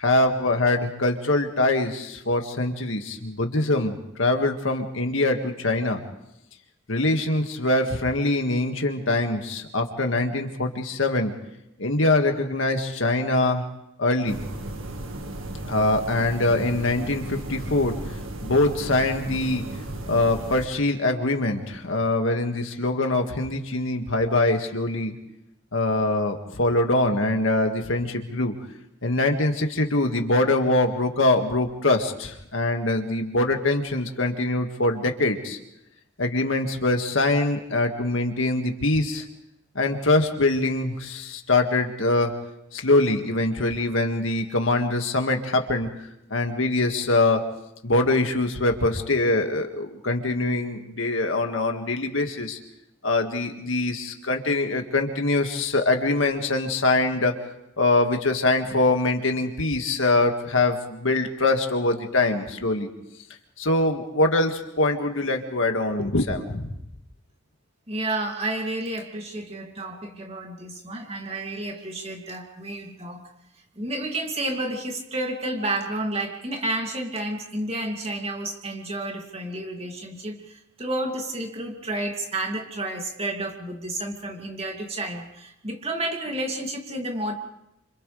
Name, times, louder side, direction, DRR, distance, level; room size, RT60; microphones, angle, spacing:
voice 1, 0.0-6.0 6.9-11.3 11.8-13.6 14.0-14.4 15.7-18.0 18.4-19.6 20.1-25.1 25.7-28.5 29.0-35.6 36.2-39.2 39.8-42.3 42.7-45.9 46.3-47.4 47.8-52.6 53.0-57.4 57.8-62.9 63.6-66.7, left 2 dB, 75° left, 4 dB, 2.0 m, -23 dB
sound 1, 14.3-20.7, right 1 dB, 85° right, 1.9 m, -35 dB
voice 2, 67.9-73.3 73.8-87.3, right 1 dB, 30° right, 1 dB, 2.7 m, -31 dB
29.5 x 27.0 x 3.4 m, 0.86 s
head